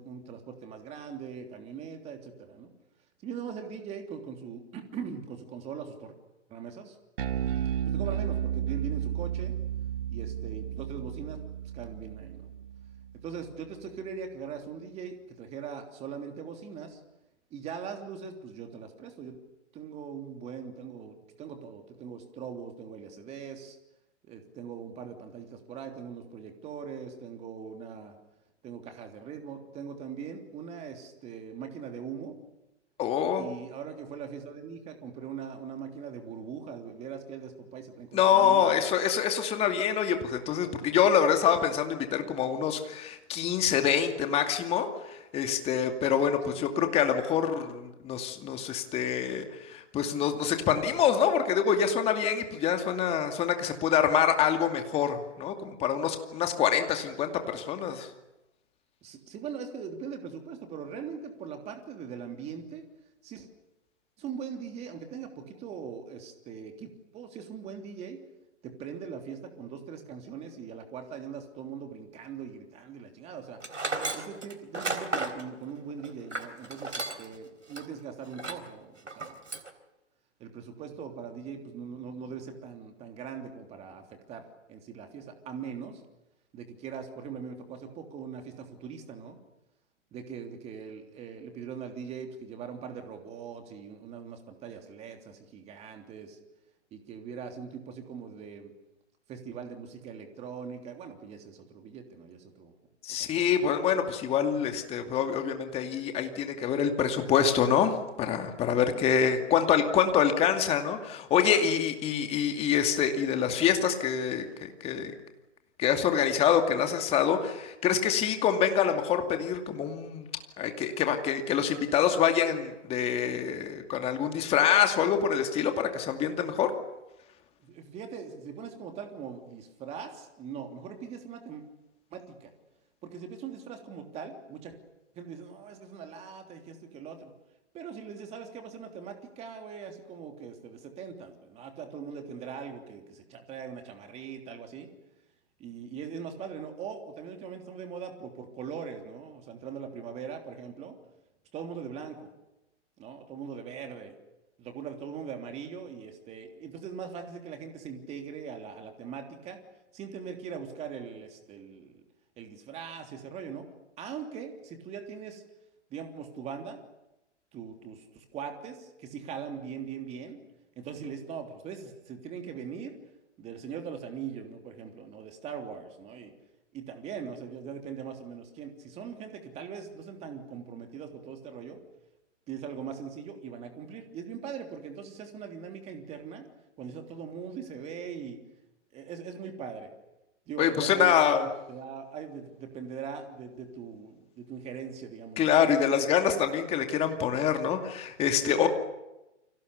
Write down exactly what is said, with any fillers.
un transporte más grande, camioneta, etcétera, ¿no? Si vienes más el D J con, con, su, con su consola, sus tornamesas, pues te cobra menos porque viene en su coche y este, dos o tres bocinas pues caben bien ahí, ¿no? Entonces yo te sugeriría que agarras un D J que trajera solamente bocinas y ya las luces pues yo te las presto. Yo tengo un buen, tengo, tengo todo, tengo estrobos, tengo L C Ds, eh, tengo un par de pantallitas por ahí, tengo unos proyectores, tengo una, tengo cajas de ritmo, tengo también una este, máquina de humo. Oh. Y ahora que fue la fiesta de mi hija, compré una, una máquina de burbujas. Verás que el despopay se trae. No, eso, eso, eso suena bien, oye, pues entonces, porque yo la verdad estaba pensando invitar como a unos quince, veinte máximo, este, pero bueno, pues yo creo que a lo mejor nos, nos este, pues nos, nos expandimos, ¿no? Porque digo, ya suena bien y pues ya suena, suena que se puede armar algo mejor, ¿no? Como para unos, unas cuarenta, cincuenta personas. Sí, bueno, es que depende del presupuesto, pero realmente por la parte de, del ambiente, sí es un buen D J, aunque tenga poquito este, equipo, si es un buen D J, te prende la fiesta con dos, tres canciones y a la cuarta ya andas todo el mundo brincando y gritando y la chingada, o sea, eso tiene que ser con, con un buen D J, ¿no? Entonces este, no tienes que gastar un poco, o sea, el presupuesto para D J pues, no, no, no debe ser tan, tan grande como para afectar en sí la fiesta, a menos de que quieras, por ejemplo, a mí me tocó hace poco una fiesta futurista, ¿no? De que, de que eh, le pidieron al D J pues, que llevara un par de robots y una, unas pantallas L E Ds así gigantes y que hubiera así un tipo así como de festival de música electrónica. Bueno, pues ya ese es otro billete, ¿no? Ya es otro... otro sí, pues bueno, pues igual, este, obviamente ahí, ahí tiene que ver el presupuesto, ¿no? Para, para ver qué, cuánto, cuánto alcanza, ¿no? Oye, y, y, y, y, este, y de las fiestas que... que, que que has organizado, que has estado, ¿crees que sí convenga a lo mejor pedir como un, que, que, que, que los invitados vayan de, con algún disfraz o algo por el estilo para que se ambiente mejor? Fíjate, si pones como tal como disfraz, no, mejor pides una temática, porque si pides un disfraz como tal, mucha gente dice, no, es que es una lata y que esto y que el otro, pero si les dices, ¿sabes qué? Va a ser una temática, güey, así como que este, de setenta, ¿no? Todo el mundo tendrá algo que, que se trae una chamarrita, algo así. Y, y es, es más padre, ¿no? O, o también últimamente estamos de moda por, por colores, ¿no? O sea, entrando a la primavera, por ejemplo, pues todo el mundo de blanco, ¿no? Todo el mundo de verde, todo el mundo de amarillo, y este, entonces es más fácil que la gente se integre a la, a la temática sin tener que ir a buscar el, este, el, el disfraz y ese rollo, ¿no? Aunque, si tú ya tienes, digamos, tu banda, tu, tus, tus cuates, que sí jalan bien, bien, bien, entonces si les, no, pues ustedes se tienen que venir del Señor de los Anillos, ¿no? Por ejemplo, ¿no? De Star Wars, ¿no? Y, y también, ¿no? O sea, ya, ya depende más o menos quién. Si son gente que tal vez no estén tan comprometidas con todo este rollo, tienes algo más sencillo y van a cumplir. Y es bien padre porque entonces se hace una dinámica interna cuando está todo el mundo y se ve y es, es muy padre. Digo, Oye, pues una... Dependerá de, de, tu, de tu injerencia, digamos. Claro, y de las ganas también que le quieran poner, ¿no? Este... Oh...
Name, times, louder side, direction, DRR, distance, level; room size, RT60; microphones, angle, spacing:
voice 1, 0.0-2.7 3.2-6.1 6.5-7.0 7.9-9.6 10.1-11.4 11.7-12.5 13.1-17.0 17.5-19.4 19.7-23.8 24.2-28.2 28.6-32.4 33.4-38.9 46.4-46.6 59.0-62.8 63.2-63.5 64.2-68.2 68.6-73.6 74.1-79.4 80.4-86.0 86.5-89.4 90.1-96.4 96.9-98.7 99.3-102.7 103.1-103.5 127.6-131.6 132.1-132.5 133.0-134.7 135.1-137.3 137.7-144.9 145.6-151.0 151.5-152.3 153.0-154.1 154.6-159.6 159.9-162.0 162.4-163.7 164.0-165.4 165.9-166.8 167.5-170.4 170.8-172.9 173.4-176.3 176.7-181.8 182.5-186.5 186.8-188.4 188.9-189.9 190.5-195.7 198.4-198.7, right 7 dB, 15° right, 5 dB, 3.3 m, -41 dB
Bass guitar, 7.2-13.6, right 10 dB, 50° right, 2.1 m, -33 dB
voice 2, 33.0-33.5 38.1-58.1 103.0-115.1 115.8-120.3 120.6-126.7 190.6-191.4 195.4-198.7, left 8 dB, 15° left, 6 dB, 2.5 m, -26 dB
Tools, 73.6-77.4 77.7-77.8 78.3-78.7 79.1-79.7, right 3 dB, 80° right, 3.9 m, -34 dB
30.0 x 25.0 x 6.8 m, 0.96 s
figure-of-eight pair, 130°, 37 cm